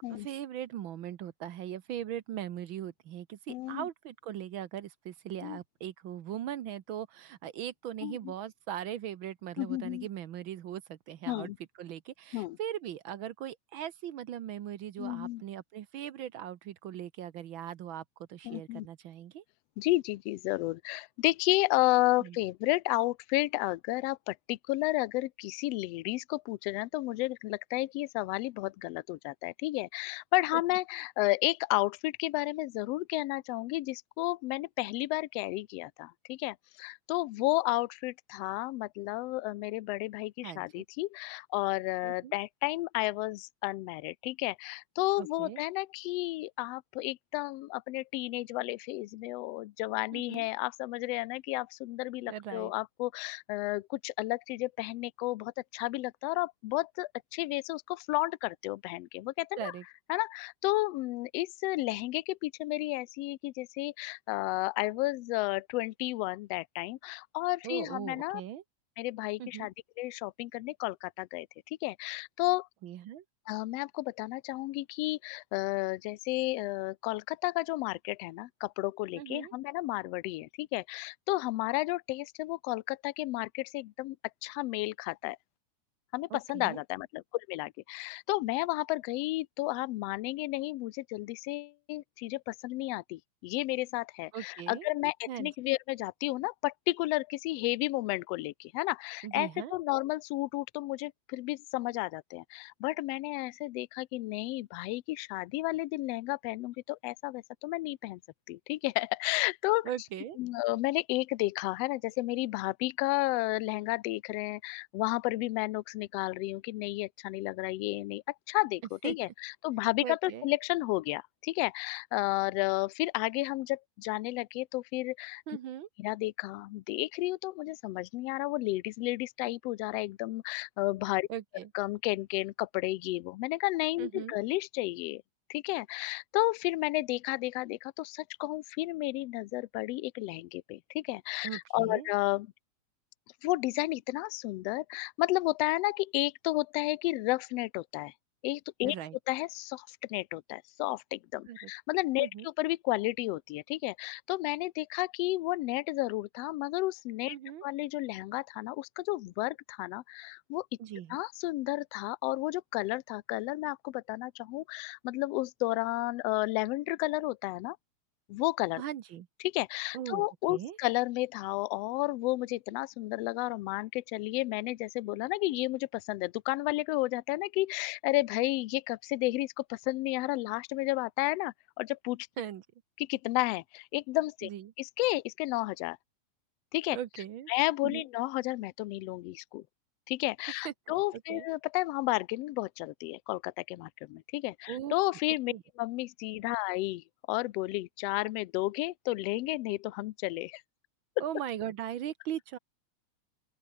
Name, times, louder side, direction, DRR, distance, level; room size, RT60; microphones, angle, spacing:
voice 1, 0.1-11.5 11.8-18.0 18.3-19.4 22.2-22.4 30.5-30.6 40.4-40.8 42.0-42.4 45.2-45.6 50.1-50.5 52.3-52.7 59.6-59.8 67.6-68.6 69.4-69.7 72.8-73.2 79.2-79.5 86.3-86.8 94.3-94.9 95.3-95.5 99.2-99.7 109.8-110.4 119.0-119.1 120.0-120.5 125.5-125.9 131.3-131.7 134.0-134.4 141.4-142.1 148.8-149.2 151.5-151.7 152.2-152.5 157.3-157.6 160.8-161.2 168.8-169.3 169.9-170.8 182.4-182.6 184.4-184.7 186.9-187.5 187.8-188.0 190.6-190.7 191.1-191.5 194.7-194.9 195.5-195.6 201.2-202.6, right 11 dB, 70° right, 1.2 m, -39 dB
voice 2, 3.5-3.9 5.4-5.6 8.0-8.2 9.6-10.1 11.3-11.6 12.3-12.6 15.0-15.4 18.4-18.9 19.8-59.7 60.1-68.4 69.0-71.5 71.8-72.7 73.5-84.2 84.4-85.4 86.1-108.2 108.5-109.9 110.4-125.4 126.0-131.3 131.7-135.2 135.5-142.5 143.4-148.1 148.4-148.9 149.3-157.4 157.6-160.7 161.1-167.8 168.3-168.8 169.4-182.3 183.0-184.5 184.8-186.0 186.7-187.0 187.5-189.6 190.1-195.5 195.8-200.6, left 20 dB, 75° left, 1.5 m, -32 dB
open air
omnidirectional pair, 3.4 m